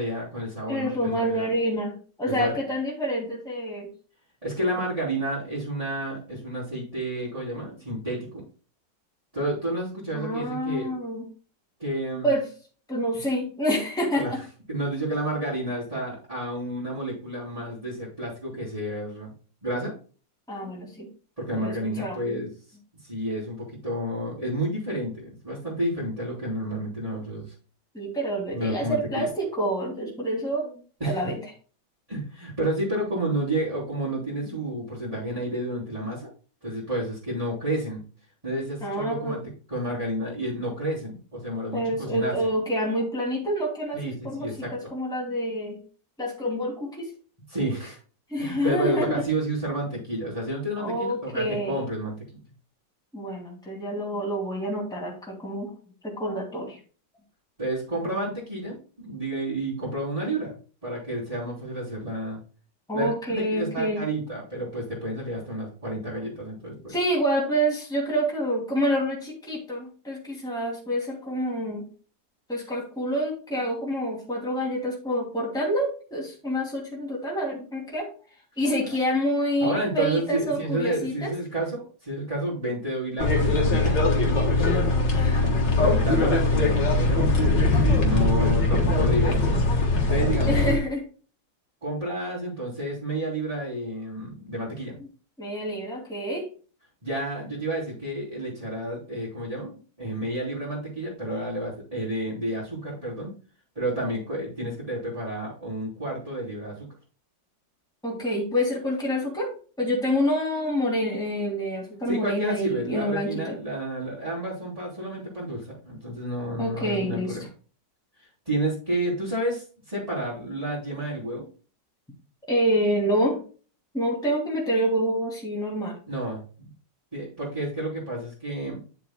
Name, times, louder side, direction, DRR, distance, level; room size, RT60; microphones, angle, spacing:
voice 1, 0.0-1.5 2.3-2.6 4.4-8.4 9.3-10.9 11.8-12.3 14.2-14.3 14.7-19.3 19.6-19.9 21.4-22.5 23.0-27.5 28.5-29.3 31.0-31.2 32.1-36.3 36.6-38.0 38.4-39.4 39.7-42.5 43.9-44.7 47.5-48.0 48.4-52.4 57.6-60.5 60.8-62.4 62.9-63.1 63.5-66.9 79.6-84.0 85.8-89.5 90.1-90.6 91.8-94.9 97.0-103.3 103.8-106.9 112.1-117.4 118.5-121.4 126.1-126.7 127.1-128.8, right 1 dB, 20° right, -8 dB, 3.8 m, -30 dB
voice 2, 0.7-3.9 10.1-11.2 12.2-12.4 12.9-14.4 20.5-21.1 21.6-22.4 27.9-30.7 31.0-31.5 38.8-39.4 41.7-45.8 46.2-47.1 48.3-49.2 50.8-51.8 53.1-55.7 56.0-56.8 62.9-64.0 66.9-71.9 72.5-78.1 78.6-81.3 85.1-86.3 90.5-91.0 95.4-96.5 108.0-113.6 116.6-117.4 122.5-123.4 123.9-126.0, equal, ahead, -2 dB, 2.6 m, -27 dB
sound 1, 83.2-90.8, left 2 dB, 75° left, 2.2 m, -21 dB
9.7 x 7.2 x 2.3 m, 0.37 s
omnidirectional pair, 2.0 m